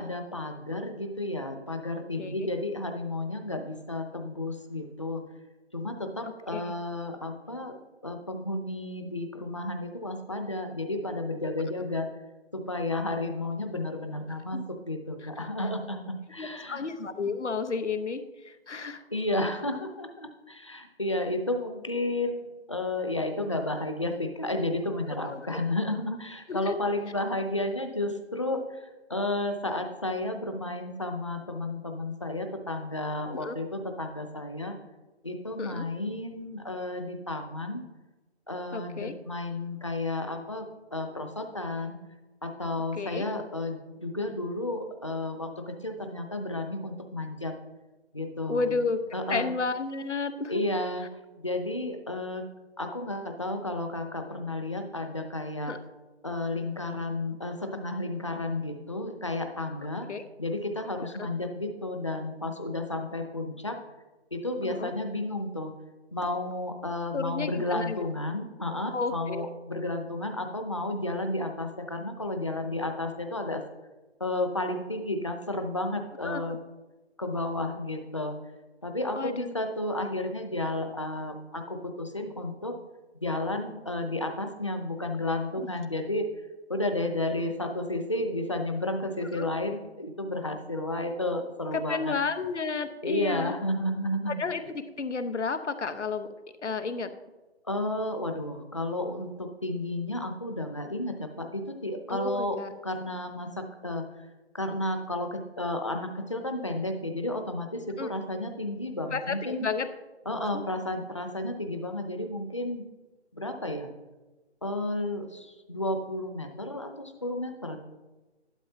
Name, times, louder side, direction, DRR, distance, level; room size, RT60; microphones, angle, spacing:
voice 1, 0.0-5.2 5.7-12.1 12.5-14.6 14.9-16.9 19.1-34.7 35.2-37.8 38.5-42.0 42.4-47.5 48.1-48.7 49.1-49.5 50.5-51.1 51.4-52.4 52.8-55.7 56.2-60.1 60.4-63.8 64.3-65.7 66.1-73.6 74.2-76.6 77.2-78.4 78.8-82.7 83.2-86.3 86.7-92.1 93.0-94.4 97.7-104.0 104.5-109.7 110.3-112.8 113.3-113.9 114.6-117.8, left 2 dB, 25° left, 5 dB, 0.7 m, -32 dB
voice 2, 16.4-19.0 25.3-25.4 26.5-26.8 33.3-33.6 35.6-35.8 38.7-39.1 42.9-43.3 48.5-49.0 49.3-50.6 55.7-55.8 60.1-60.2 64.6-64.9 67.1-68.0 68.9-69.4 76.2-76.4 79.1-79.5 89.3-89.4 91.7-93.5 94.3-94.6 95.0-96.3 96.6-97.1 102.1-102.7 108.0-108.1 109.1-109.9 110.5-110.6, left 4 dB, 85° left, 9 dB, 1.1 m, -32 dB
12.5 x 11.5 x 2.8 m, 1.1 s
figure-of-eight pair, 175°, 34 cm